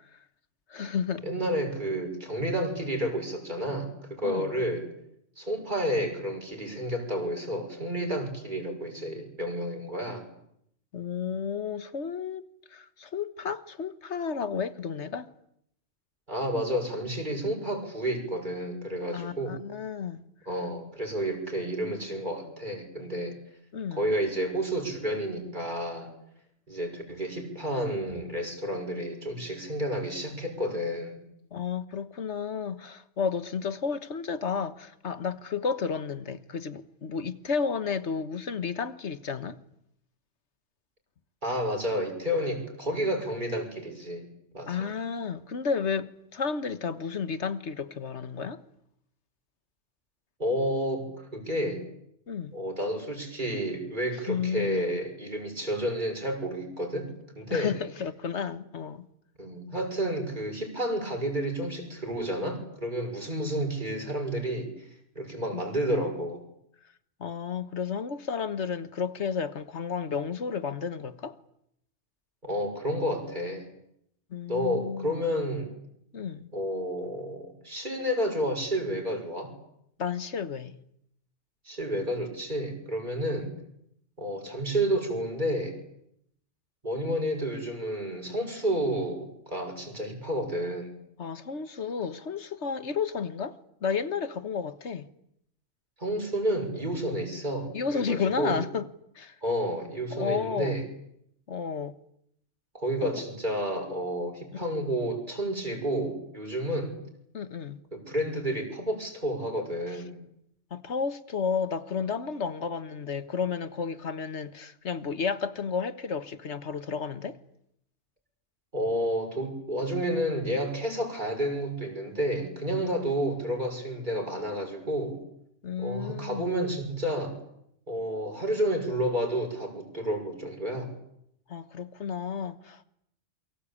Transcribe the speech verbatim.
옛날에 그 경리단길이라고 있었잖아. 어, 그거를 송파에 그런 길이 생겼다고 해서 송리단길이라고 이제 명명한 거야. 오, 송, 송파? 송파라고 해? 그 동네가? 아, 맞아. 잠실이 송파구에 있거든. 아, 그래가지고, 어, 그래서 이렇게 이름을 지은 것 같아. 근데 응, 거기가 이제 호수 주변이니까 이제 되게 힙한 레스토랑들이 좀씩 생겨나기 시작했거든. 아, 그렇구나. 와, 너 진짜 서울 천재다. 아, 나 그거 들었는데. 그지, 뭐, 뭐 이태원에도 무슨 리단길 있잖아? 아, 맞아. 이태원이, 거기가 경리단길이지. 맞아. 아, 근데 왜 사람들이 다 무슨 리단길 이렇게 말하는 거야? 어, 그게, 응, 어, 나도 솔직히 왜 음, 그렇게 이름이 지어졌는지는 잘 모르겠거든? 근데, 그렇구나. 어, 음, 하여튼 그 힙한 가게들이 좀씩 들어오잖아? 그러면 무슨 무슨 길 사람들이 이렇게 막 응. 만들더라고. 아, 그래서 한국 사람들은 그렇게 해서 약간 관광 명소를 만드는 걸까? 어, 그런 것 같아. 너, 음, 그러면, 응. 어, 실내가 좋아? 실외가 좋아? 난 실외. 실외가 좋지? 그러면은, 어, 잠실도 좋은데, 뭐니 뭐니 해도 요즘은 성수가 진짜 힙하거든. 아, 성수. 성수가 일 호선인가? 나 옛날에 가본 것 같아. 성수는 이 호선에 있어. 이 호선이구나. 그래가지고, 어, 이 호선에 어, 있는데, 어, 거기가 어, 진짜, 어, 힙한 곳 천지고, 요즘은 응, 응. 그 브랜드들이 팝업 스토어 하거든. 아, 파워스토어. 나 그런데 한 번도 안 가봤는데. 그러면은 거기 가면은 그냥 뭐 예약 같은 거 할 필요 없이 그냥 바로 들어가면 돼? 어, 도, 와중에는 예약해서 가야 되는 것도 있는데, 그냥 가도 들어갈 수 있는 데가 많아가지고, 어, 한 음, 가보면 진짜, 어, 하루 종일 둘러봐도 다 못 들어볼 정도야. 아, 그렇구나.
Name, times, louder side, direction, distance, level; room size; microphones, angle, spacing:
voice 1, 0.7-1.2 4.2-4.5 10.9-12.4 12.7-15.3 19.1-20.2 21.7-22.0 23.7-24.1 31.5-39.6 44.7-48.6 52.3-52.6 54.3-55.0 57.5-59.1 65.5-65.6 67.2-71.3 74.3-75.1 76.1-76.5 80.0-80.8 91.2-95.1 97.7-98.9 99.1-99.3 100.1-100.8 101.5-102.0 103.0-103.2 104.5-104.7 107.3-107.8 110.7-117.4 125.6-126.5 131.5-132.8, left 6 dB, 75° left, 1.6 m, -32 dB
voice 2, 1.2-4.9 5.4-10.3 16.3-19.6 20.5-23.4 23.9-26.1 26.7-31.2 41.4-44.3 44.5-44.9 50.4-51.9 52.5-57.7 59.4-64.9 65.1-66.4 72.4-73.7 74.5-75.7 76.5-79.5 81.6-83.6 84.2-85.8 86.8-91.0 96.0-98.6 99.4-100.8 102.7-107.0 107.9-110.2 118.7-125.2 125.8-127.4 127.9-130.9, equal, 40° right, 6.4 m, -30 dB
28.5 x 23.5 x 8.6 m
omnidirectional pair, 1.2 m